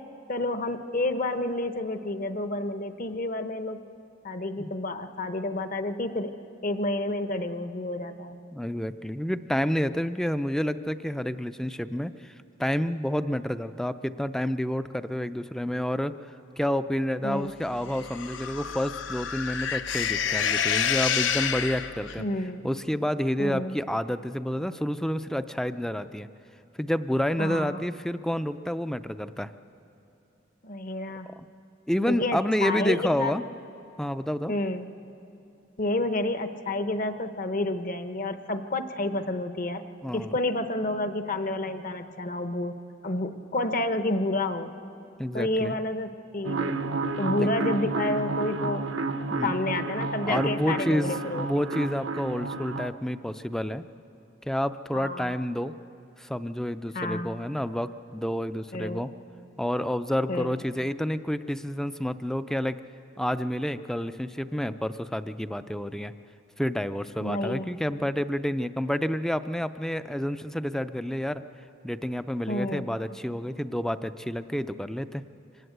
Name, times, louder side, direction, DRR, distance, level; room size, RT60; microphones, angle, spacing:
voice 1, 0.3-3.8 4.2-6.3 6.6-8.4 17.2-17.5 22.2-22.7 23.4-23.7 27.4-27.8 30.6-31.3 32.0-33.3 34.5-34.9 35.8-39.8 40.1-42.8 43.0-44.7 45.3-46.8 47.2-48.8 49.4-51.5 54.9-55.4 56.9-57.3 58.7-59.0 60.3-60.6 67.2-67.7 72.5-72.9, left 2 dB, 45° left, 9 dB, 1.0 m, -29 dB
voice 2, 8.5-12.3 12.6-16.1 16.6-22.2 22.6-26.3 26.8-29.5 31.9-33.4 34.0-34.5 40.0-40.3 45.2-45.7 47.4-47.5 49.3-49.5 50.2-53.8 54.5-55.7 56.2-59.1 59.6-62.8 63.2-66.1 66.6-71.4 71.8-75.2, equal, 5° left, 11 dB, 0.4 m, -29 dB
sound 1, 17.9-22.2, left 7 dB, 80° left, 0.8 m, -28 dB
sound 2, 46.4-52.9, right 3 dB, 90° right, 1.0 m, -31 dB
25.5 x 19.0 x 8.0 m, 2.8 s
head